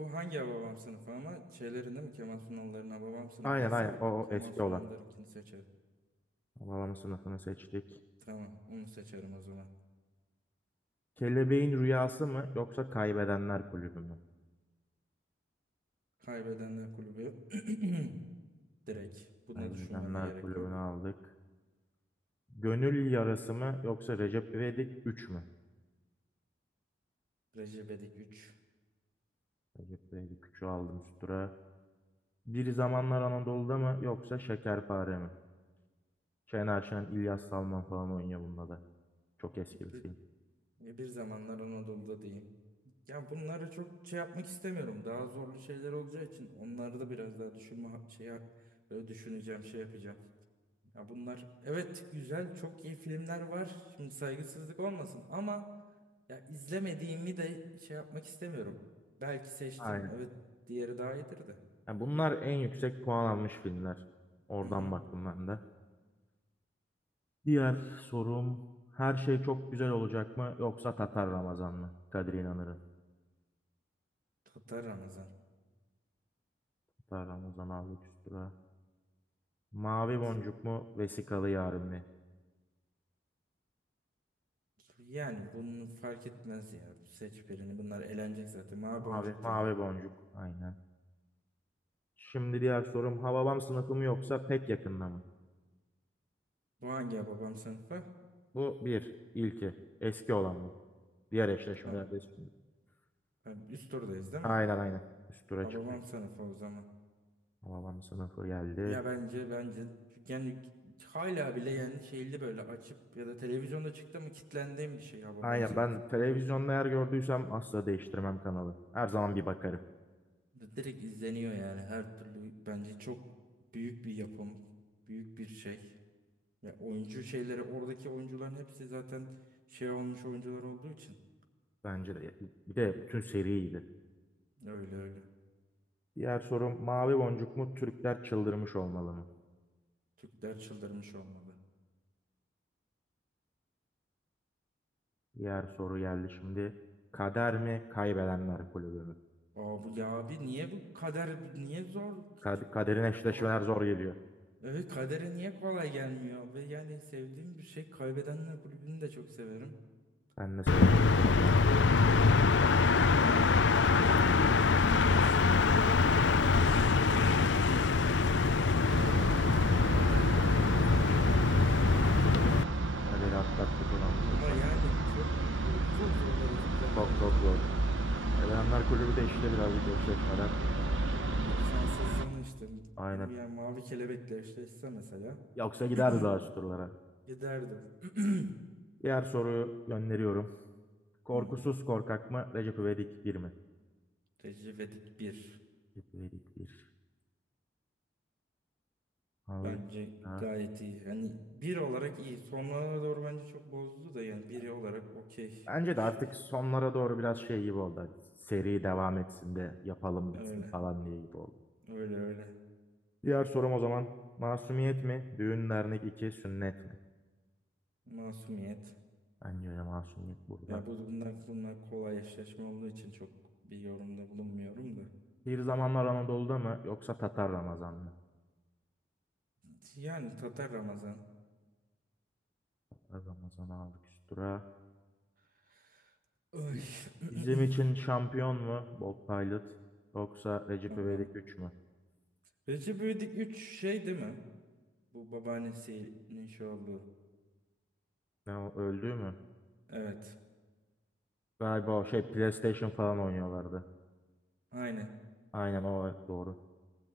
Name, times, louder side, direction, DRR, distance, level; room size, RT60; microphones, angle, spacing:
voice 1, 0.0-4.0 4.3-5.0 5.3-5.7 8.3-9.7 16.2-18.2 18.9-20.7 27.5-28.5 39.9-40.0 40.8-42.5 43.1-48.4 48.9-50.2 50.9-55.7 56.3-58.8 59.2-60.3 60.7-61.6 64.6-64.9 74.7-75.3 80.0-80.1 85.0-89.6 96.8-98.1 101.8-102.1 103.4-104.5 105.6-106.8 108.8-115.8 120.5-123.2 123.7-124.6 125.1-125.9 126.6-129.3 129.7-131.1 134.6-135.2 140.2-141.6 149.5-152.3 153.3-153.5 154.6-159.7 160.7-161.2 162.9-163.5 163.8-165.3 165.7-166.8 167.0-167.9 168.2-169.4 169.9-170.6 174.2-177.5 181.5-182.8 183.1-185.4 185.9-186.3 187.3-188.6 191.3-191.5 194.4-195.6 199.6-200.1 200.4-205.7 206.1-206.2 210.3-210.7 211.9-212.5 218.1-218.9 220.7-223.3 223.6-225.1 229.6-231.2 235.7-236.1 236.5-237.7 240.9-241.3 242.7-244.4 245.1-247.0 249.9-250.3 254.7-255.1, right 1 dB, 45° right, 7 dB, 1.8 m, -41 dB
voice 2, 3.4-4.8 6.6-7.8 11.2-14.2 19.6-21.1 22.5-25.4 29.8-30.3 30.6-31.5 32.5-35.3 36.5-38.8 39.4-40.1 59.8-60.1 61.9-64.0 64.5-65.6 67.4-68.6 68.9-72.8 77.1-78.0 78.3-78.5 79.7-82.0 89.0-90.8 92.2-95.2 98.5-99.1 99.3-99.8 100.0-100.7 101.3-102.5 104.4-105.0 105.3-105.7 107.6-109.0 115.4-119.8 131.8-133.8 136.2-139.2 145.4-146.7 147.1-149.1 152.4-154.1 160.4-162.0 173.1-174.2 177.0-177.7 178.3-180.5 183.0-183.3 185.6-186.9 189.0-190.5 191.3-193.5 196.1-196.3 196.6-196.8 199.5-199.8 200.2-200.4 205.7-208.1 208.4-210.4 210.7-211.5 213.2-214.1 214.4-216.7 219.4-220.8 225.5-228.1 233.1-233.9 234.3-234.6 236.7-236.8 237.3-239.6 240.1-241.3 241.6-241.7 248.5-249.3 251.6-253.8 255.5-256.6, left 1 dB, 10° left, 8 dB, 0.6 m, -35 dB
sound 1, 160.7-172.6, left 4 dB, 70° left, 0.6 m, -25 dB
sound 2, 168.9-182.3, right 2 dB, 80° right, 1.2 m, -31 dB
20.0 x 19.0 x 9.2 m, 1.3 s
head